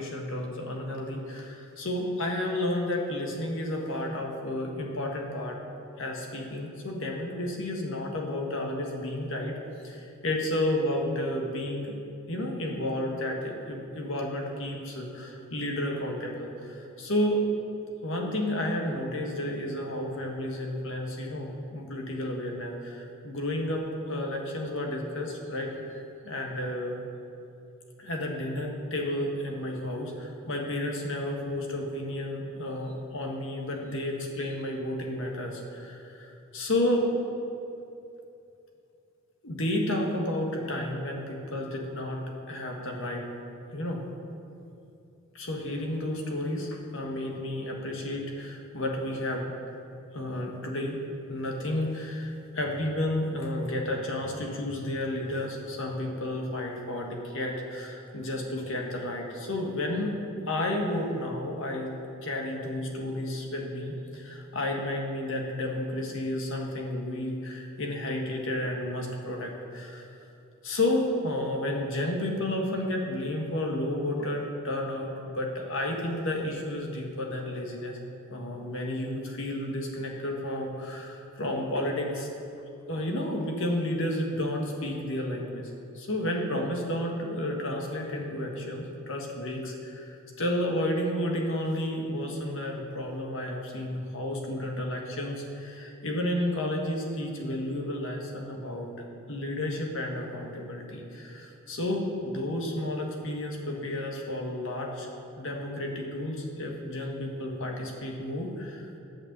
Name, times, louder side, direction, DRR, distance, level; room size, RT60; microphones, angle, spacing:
voice 1, 0.0-5.6 6.0-9.5 9.8-12.0 12.3-17.4 18.0-26.9 28.0-37.1 39.4-42.2 42.5-43.3 43.7-44.0 45.3-49.5 50.1-51.0 51.3-60.1 60.5-61.9 62.2-70.1 70.6-78.0 78.3-82.3 82.9-105.1 105.4-109.0, left 1 dB, 65° left, 1 dB, 1.7 m, -31 dB
12.5 x 5.4 x 8.1 m, 2.7 s
head